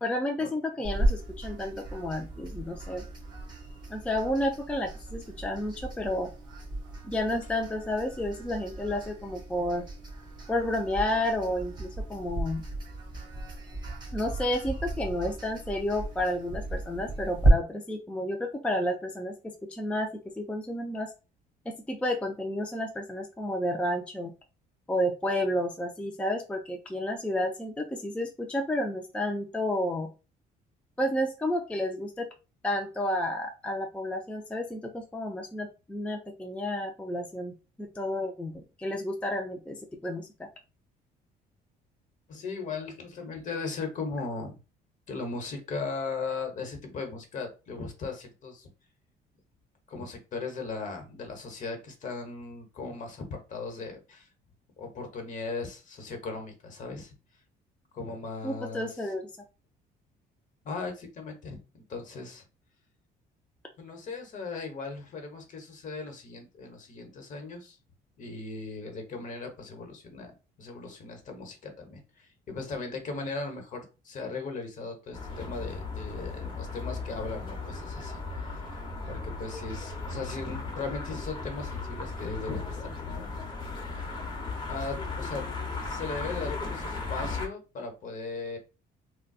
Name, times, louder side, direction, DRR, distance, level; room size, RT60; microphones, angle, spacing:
voice 1, 0.0-3.0 3.9-6.3 7.0-9.8 10.5-12.6 14.1-20.1 20.4-21.1 21.7-24.3 24.9-30.1 31.0-32.3 32.6-37.5 37.8-40.5 58.4-59.2, left 1 dB, 5° left, 2 dB, 0.4 m, -31 dB
Listening to music from headphones, 0.8-17.5, right 2 dB, 25° right, 1.7 m, -34 dB
voice 2, 42.3-44.5 45.1-48.7 49.9-54.3 54.8-57.1 57.9-58.9 60.6-62.4 63.8-67.8 68.2-83.3 83.8-84.1 84.7-85.5 85.7-88.6, left 4 dB, 50° left, 4 dB, 1.1 m, -38 dB
sound 1, 75.1-87.5, left 3 dB, 25° left, 1.1 m, -36 dB
3.9 x 2.2 x 2.3 m, 0.30 s
cardioid pair, 110°, 17 cm